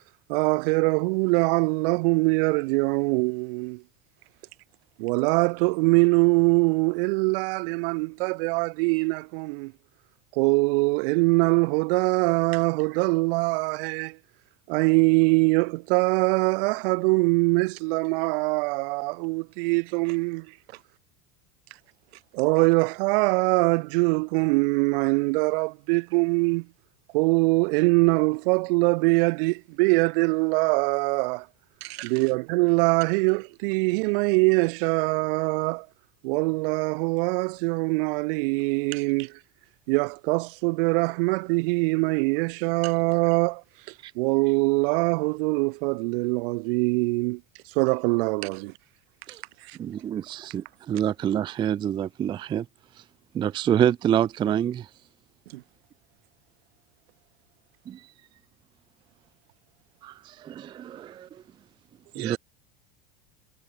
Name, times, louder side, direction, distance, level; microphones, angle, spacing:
voice 1, 0.3-3.8 5.0-9.7 10.4-14.2 14.7-20.5 22.3-26.6 27.1-31.5 32.0-35.9 36.2-39.3 39.9-43.6 44.2-47.4 47.8-48.7, right 28 dB, 65° right, 2.6 m, -23 dB
voice 2, 31.8-32.2 38.9-39.0 42.8-42.9 49.3-49.8 55.4-55.6 62.1-62.4, right 19 dB, 85° right, 3.3 m, -39 dB
voice 3, 49.8-52.7 53.3-54.9 57.9-58.0 60.0-61.4 62.2-62.4, right 10 dB, 15° right, 0.4 m, -27 dB
supercardioid pair, 160°, 30 cm